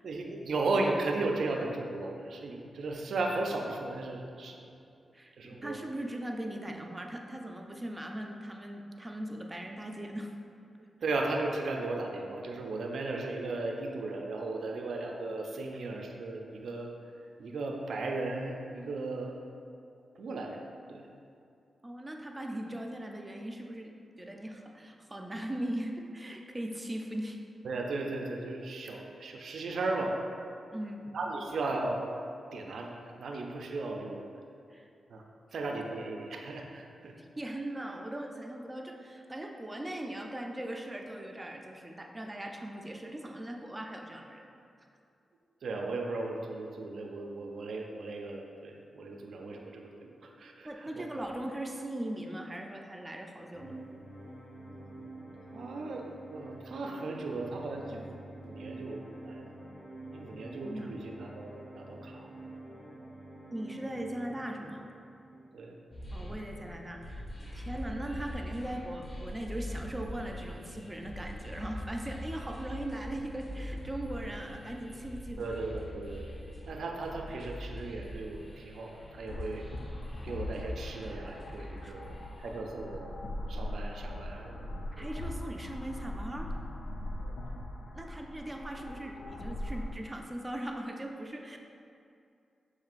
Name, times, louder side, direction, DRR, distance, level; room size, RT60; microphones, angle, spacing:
voice 1, 0.0-4.7 5.4-5.8 11.0-16.9 17.4-19.3 20.2-20.6 20.9-21.1 27.6-30.2 31.1-32.1 32.5-34.2 35.1-35.2 35.5-37.1 45.6-50.9 55.0-55.1 55.5-56.0 56.3-59.5 60.1-62.4 65.5-65.7 75.4-76.4 76.7-79.7 80.2-83.1 83.5-85.1 87.2-87.3, right 2 dB, 75° right, 1 dB, 0.4 m, -36 dB
voice 2, 5.6-10.3 21.8-23.9 24.2-27.4 30.7-31.2 34.7-34.9 37.2-44.4 50.6-53.8 60.6-60.9 63.5-64.9 66.1-75.6 81.8-81.9 84.9-86.5 87.9-91.6, right 1 dB, 20° right, 2 dB, 0.5 m, -39 dB
sound 1, 53.5-65.5, right 2 dB, 20° left, 1.1 m, -47 dB
sound 2, 65.9-82.6, equal, 45° left, 1.1 m, -43 dB
sound 3, 79.3-89.9, left 1 dB, 80° left, 0.4 m, -40 dB
6.5 x 3.2 x 2.5 m, 2.5 s
cardioid pair, 50°, 0 cm